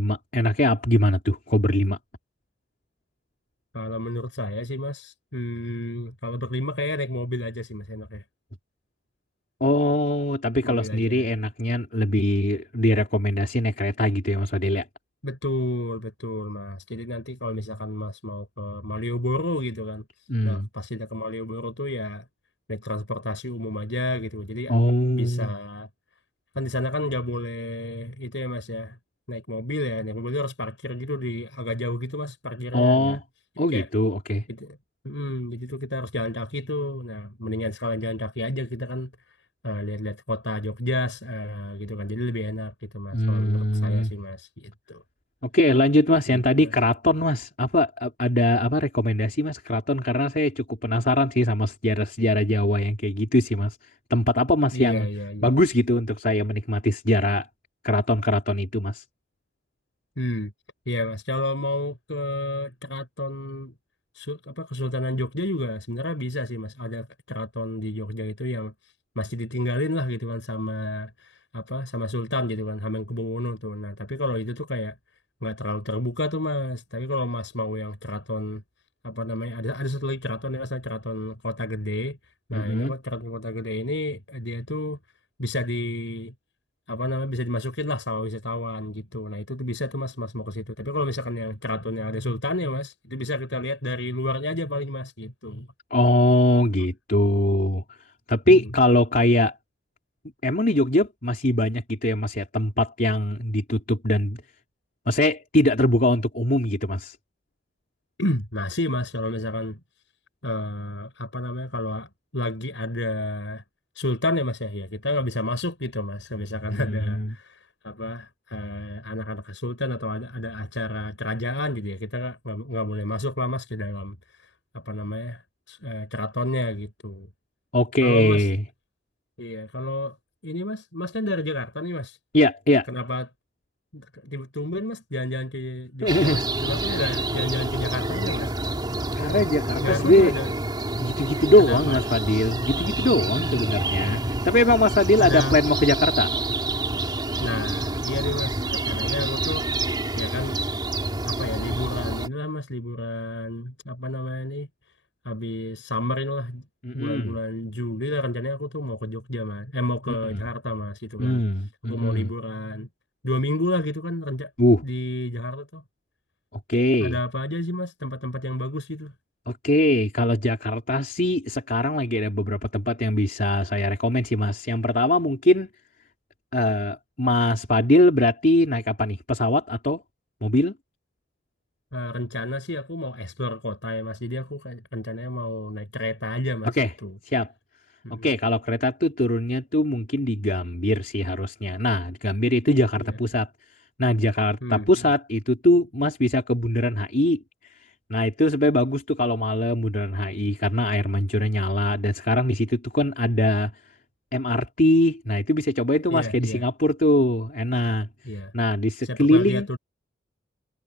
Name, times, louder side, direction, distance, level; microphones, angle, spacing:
voice 1, 0.0-2.0 9.6-14.8 20.3-20.7 24.7-25.5 32.7-33.2 33.6-34.4 43.1-44.1 45.4-53.8 54.1-55.1 55.4-57.5 57.8-59.0 82.5-82.9 95.9-97.8 98.3-99.5 100.4-104.4 105.1-107.1 116.7-117.3 127.7-128.6 132.3-132.9 136.0-136.4 136.9-137.0 139.2-140.3 141.0-146.3 156.8-157.3 160.3-160.4 161.2-162.3 164.6-164.8 166.7-167.2 169.5-175.7 176.5-180.0 180.4-180.7 186.8-186.9 187.2-187.5 188.1-193.5 194.0-197.4 198.1-203.7 204.3-208.1 208.5-209.7, left 1 dB, 50° left, 3.5 m, -22 dB
voice 2, 3.7-8.2 10.6-11.2 15.2-20.0 20.4-22.2 22.7-24.8 25.1-25.9 26.5-29.0 29.3-33.2 33.6-33.9 34.5-34.8 35.0-39.1 39.6-45.0 46.3-46.7 54.7-55.5 60.2-60.5 60.9-63.7 64.1-68.7 69.1-74.9 75.4-78.6 79.0-82.2 82.5-85.0 85.4-86.3 86.9-95.7 98.5-98.7 108.2-109.8 110.4-112.1 112.3-113.6 113.9-117.6 117.8-124.5 124.7-125.4 125.7-127.3 128.0-128.5 129.4-130.1 130.4-132.2 132.9-133.3 133.9-138.5 139.8-140.5 141.6-142.0 142.7-143.1 145.2-145.6 147.4-149.6 150.1-150.6 151.2-154.7 155.2-156.6 156.9-161.4 161.8-162.9 163.2-164.5 164.8-165.8 167.0-169.1 181.9-186.7 187.0-187.2 188.0-188.3 193.0-193.2 194.6-195.1 206.1-206.6 208.2-208.5 209.0-209.8, left 1 dB, 85° left, 6.6 m, -30 dB
sound 1, 136.1-152.3, right 2 dB, 25° right, 4.2 m, -28 dB
head